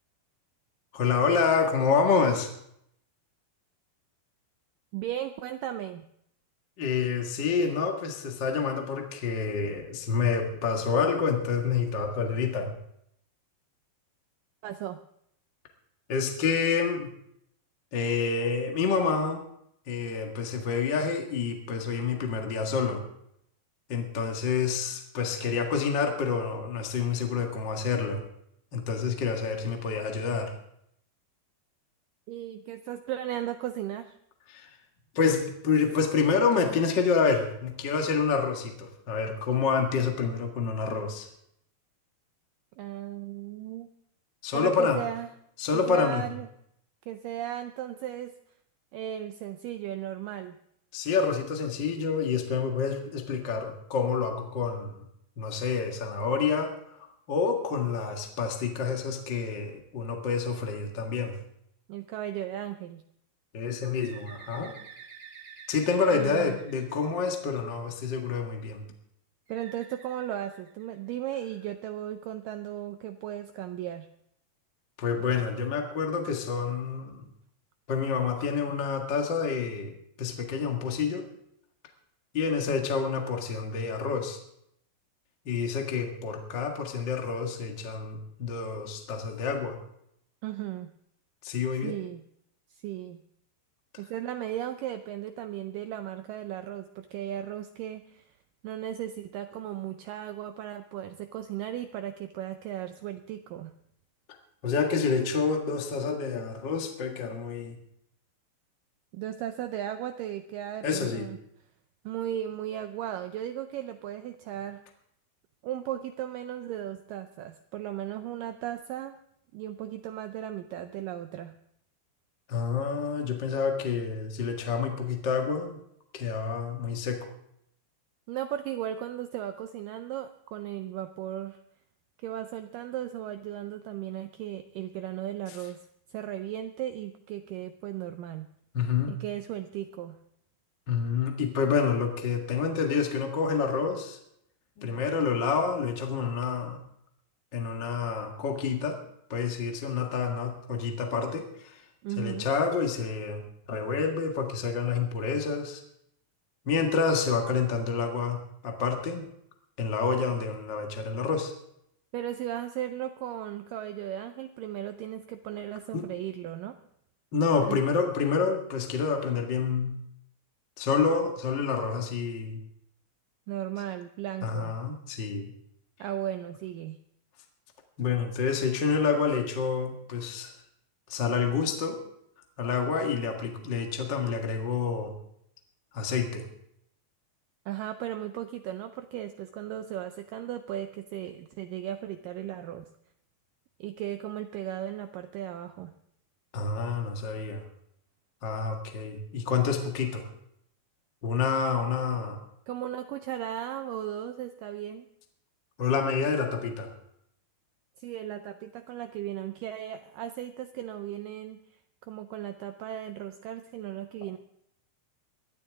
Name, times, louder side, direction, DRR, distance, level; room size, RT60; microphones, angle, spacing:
voice 1, 0.9-2.5 6.8-12.8 16.1-17.1 17.9-19.4 19.9-23.0 23.9-28.2 28.7-30.5 34.5-34.7 35.1-41.3 44.4-45.0 45.6-46.3 50.9-55.0 55.4-57.0 57.3-61.4 63.5-64.7 65.7-68.8 75.0-77.2 77.9-79.9 80.2-81.3 82.3-84.4 85.4-89.8 91.4-91.9 104.6-107.8 110.8-111.3 122.5-125.8 126.1-127.3 138.7-139.1 140.9-144.2 144.8-146.8 147.5-149.0 149.3-151.8 152.2-153.4 153.7-155.8 156.6-159.2 159.8-161.5 165.9-166.1 167.3-169.9 170.8-172.6 174.4-175.5 178.0-180.5 181.1-182.0 182.6-185.1 185.9-186.4 196.5-197.6 198.4-200.3 201.2-202.4 205.8-206.9, left 5 dB, 45° left, 2 dB, 1.5 m, -28 dB
voice 2, 4.9-6.1 14.6-15.0 32.3-34.2 42.8-43.9 44.5-45.3 45.7-46.5 47.1-48.3 48.9-50.6 61.9-63.0 66.1-66.6 69.5-74.1 90.4-90.9 91.7-92.2 92.7-93.2 94.0-98.4 98.6-103.7 109.1-111.4 112.1-114.8 115.6-119.2 119.5-121.6 128.3-131.6 132.2-138.5 139.1-140.2 152.0-152.5 162.1-166.8 167.7-167.8 173.5-174.8 176.0-177.0 187.7-192.9 193.8-195.9 202.7-205.1 208.0-214.4, right 12 dB, 85° right, 8 dB, 1.9 m, -36 dB
Bird, 64.0-67.7 69.5-71.3, right 7 dB, 40° right, 1.6 m, -50 dB
20.0 x 13.0 x 3.6 m, 0.72 s
omnidirectional pair, 4.6 m